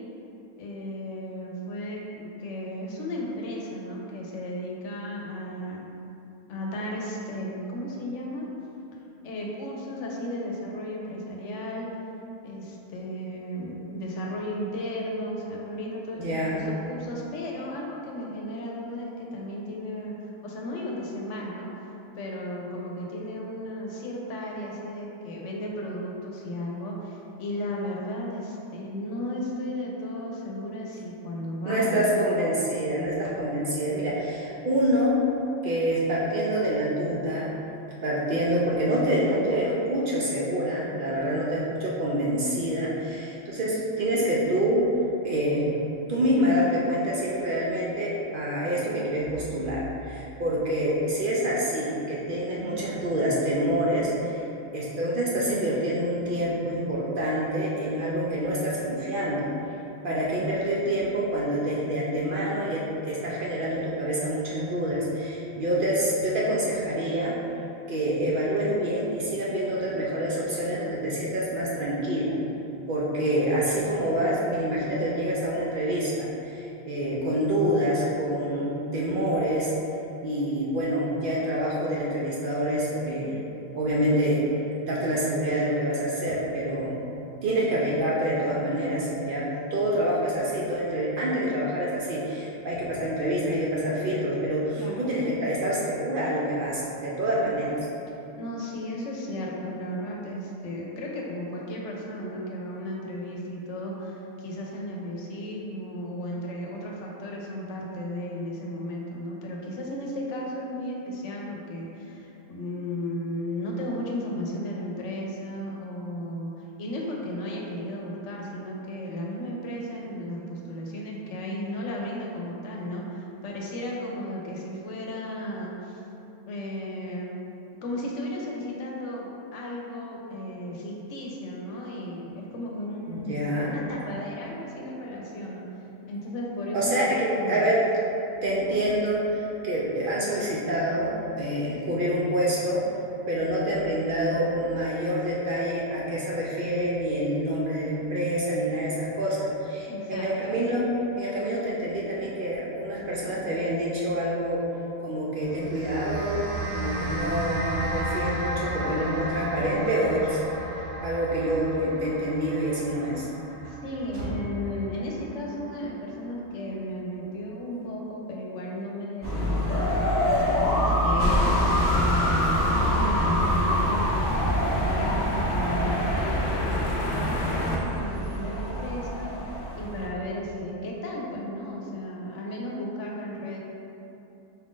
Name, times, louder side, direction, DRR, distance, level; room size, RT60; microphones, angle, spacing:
voice 1, 0.6-5.9 6.5-8.5 9.2-11.9 12.4-32.2 86.3-86.4 94.7-95.1 98.4-126.0 126.5-127.4 127.8-135.7 136.1-137.7 149.9-150.3 163.7-174.2 174.7-179.3 179.7-183.6, left 1 dB, 80° left, -2 dB, 1.0 m, -34 dB
voice 2, 16.2-16.6 31.7-35.2 35.6-37.5 38.0-44.9 45.2-45.7 46.1-54.4 54.7-59.5 60.0-67.4 67.9-72.4 72.9-79.7 80.2-83.4 83.7-84.5 84.9-87.0 87.4-97.8 133.1-133.7 136.7-137.8 138.4-142.9 143.3-150.9 151.2-154.7 155.0-160.4 161.0-163.3 164.2-164.4, right 1 dB, 55° right, -5 dB, 0.6 m, -27 dB
sound 1, 155.4-166.0, right 1 dB, 85° right, 1.0 m, -34 dB
sound 2, 169.2-180.1, equal, 15° left, 0.6 m, -26 dB
sound 3, 171.2-177.8, left 1 dB, 55° left, 0.7 m, -27 dB
4.5 x 2.5 x 3.6 m, 2.9 s
omnidirectional pair, 1.2 m